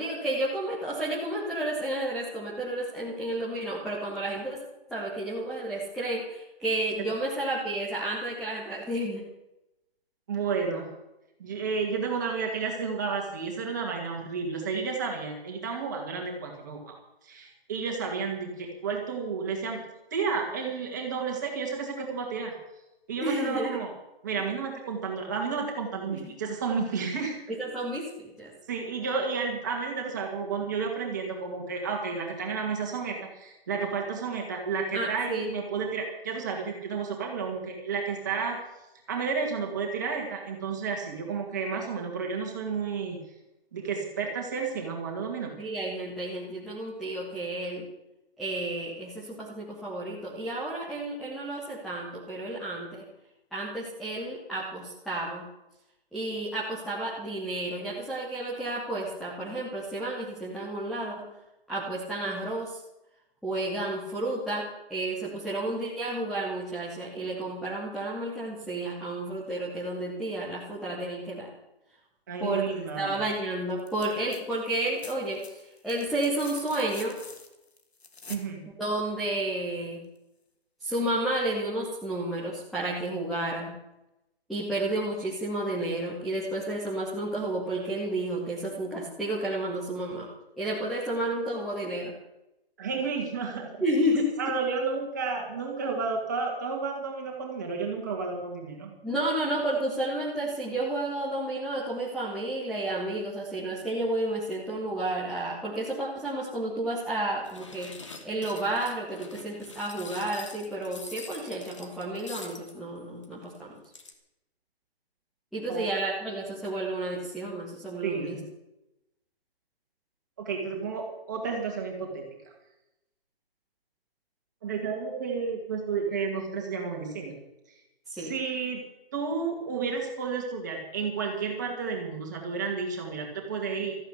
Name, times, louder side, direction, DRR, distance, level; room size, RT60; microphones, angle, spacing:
voice 1, 0.0-4.6 4.9-9.2 23.2-23.8 26.1-26.3 27.5-28.5 34.9-35.5 45.6-47.8 48.4-53.0 53.5-55.4 56.1-61.3 61.7-62.8 63.4-71.5 72.4-77.2 78.8-80.0 80.8-83.7 84.5-90.3 90.6-92.1 93.8-94.6 99.0-113.8 115.5-118.4 128.1-128.3, right 1 dB, ahead, -7 dB, 0.5 m, -31 dB
voice 2, 10.3-10.9 11.4-17.0 17.2-19.8 20.1-22.6 23.1-23.9 24.2-27.4 28.7-38.6 39.1-43.2 43.7-45.5 72.3-73.2 78.3-78.7 92.8-93.8 94.4-98.9 115.7-115.8 118.0-118.5 120.4-122.2 124.6-127.3 128.1-128.8 129.1-134.0, right 5 dB, 20° right, 1 dB, 2.1 m, -31 dB
sound 1, 73.8-74.4 74.7-78.5 80.2-80.3, left 3 dB, 85° left, 2.4 m, -47 dB
sound 2, 107.4-112.8 113.2-113.3 113.5-113.6 113.8-114.1, left 3 dB, 30° left, 1.4 m, -45 dB
14.0 x 9.7 x 7.9 m, 0.91 s
hypercardioid pair, 175°, 31 cm